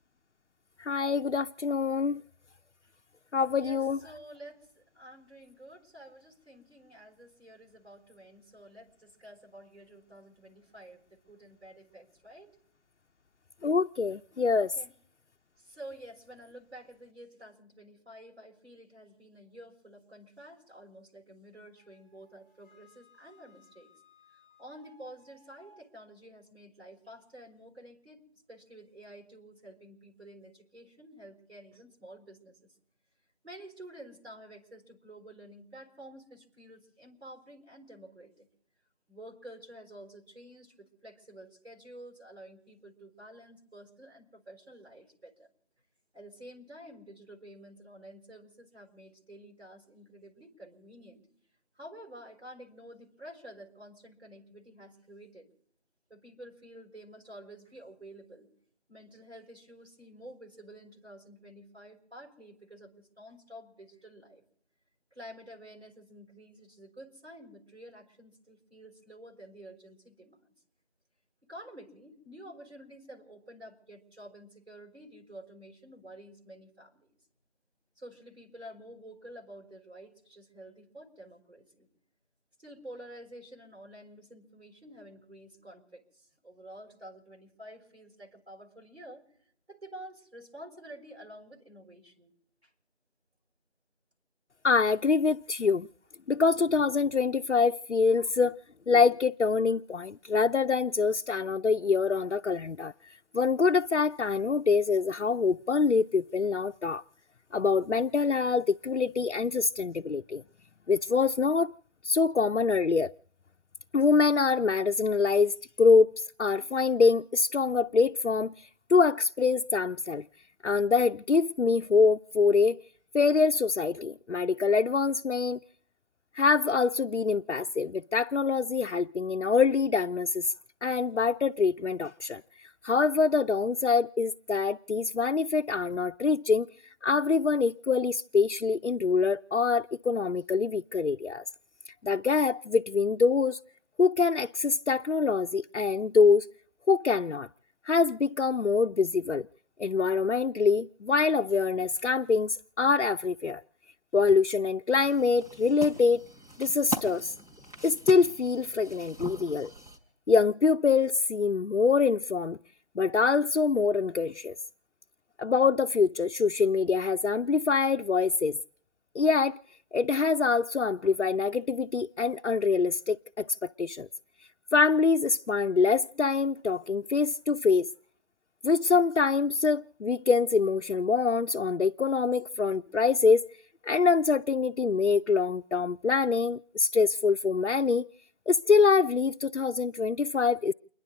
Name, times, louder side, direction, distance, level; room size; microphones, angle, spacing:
voice 1, 0.8-2.2 3.3-4.0 13.6-14.7 94.6-95.9 96.3-98.6 98.9-102.9 103.3-107.0 107.5-110.4 110.9-111.7 112.0-113.1 113.9-120.2 120.6-122.8 123.1-125.6 126.3-130.5 130.8-141.4 142.0-143.6 144.0-146.5 146.9-147.5 147.8-149.5 149.8-153.6 154.1-156.2 156.6-157.3 157.8-159.7 160.3-162.6 163.0-164.5 165.4-168.6 169.1-169.6 169.9-174.1 174.7-177.9 178.6-183.5 183.8-188.1 188.5-190.7, left 5 dB, 80° left, 0.6 m, -25 dB
voice 2, 3.6-12.6 14.6-14.9 15.6-23.9 24.6-32.6 33.4-38.5 39.1-45.5 46.1-51.2 51.8-55.5 56.1-58.5 58.9-64.4 65.1-70.5 71.5-77.2 78.0-81.9 82.6-89.2 89.7-92.3 92.6-92.7, right 1 dB, 60° right, 6.0 m, -50 dB
Wind instrument woodwind instrument, 21.7-25.8, left 3 dB, 10° left, 5.4 m, -62 dB
sound 1, 155.0-160.0, right 1 dB, 35° right, 3.9 m, -40 dB
29.5 x 11.5 x 3.9 m
figure-of-eight pair, 180°, 35 cm